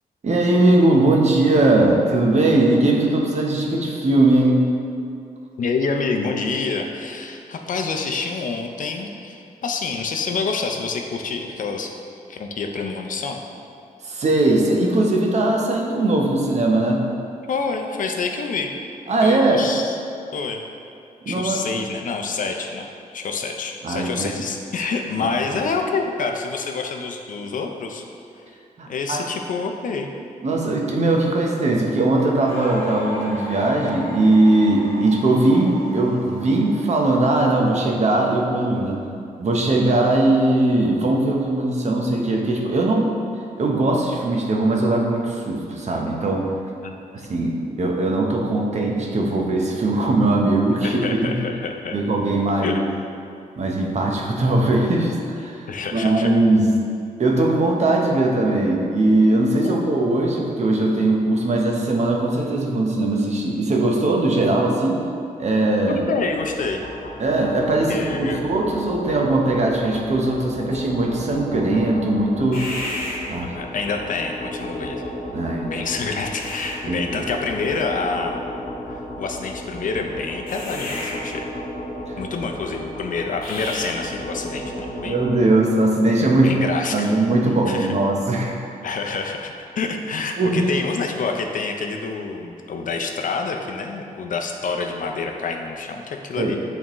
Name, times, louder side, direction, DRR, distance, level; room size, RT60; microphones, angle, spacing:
voice 1, 0.2-4.7 14.0-17.1 19.1-19.6 21.3-21.8 23.8-24.3 28.8-29.2 30.4-39.0 39.4-43.1 43.6-46.5 47.1-51.3 51.9-52.8 53.6-55.7 55.9-56.7 57.2-65.1 65.4-66.0 67.2-72.7 73.3-73.5 75.3-75.7 76.9-77.2 82.1-82.2 85.1-86.6 86.9-88.6 90.4-90.8 96.4-96.6, right 2 dB, 50° right, 0 dB, 0.9 m, -20 dB
voice 2, 5.6-11.9 12.3-13.4 17.5-18.7 19.2-20.0 20.3-20.6 21.3-22.9 23.1-28.0 28.9-30.1 46.8-46.9 50.8-52.0 52.6-52.8 55.7-56.3 59.6-59.8 65.9-66.8 67.9-68.4 73.4-75.0 75.6-78.4 78.9-81.5 82.2-85.2 86.4-87.1 87.7-87.9 88.8-96.6, left 4 dB, 65° left, 3 dB, 0.6 m, -27 dB
sound 1, 32.5-38.3 38.6-39.0, equal, 20° left, 1.4 m, -36 dB
sound 2, 66.1-85.3, left 1 dB, 80° left, 1.1 m, -33 dB
8.6 x 3.6 x 3.0 m, 2.5 s
cardioid pair, 90°, 15 cm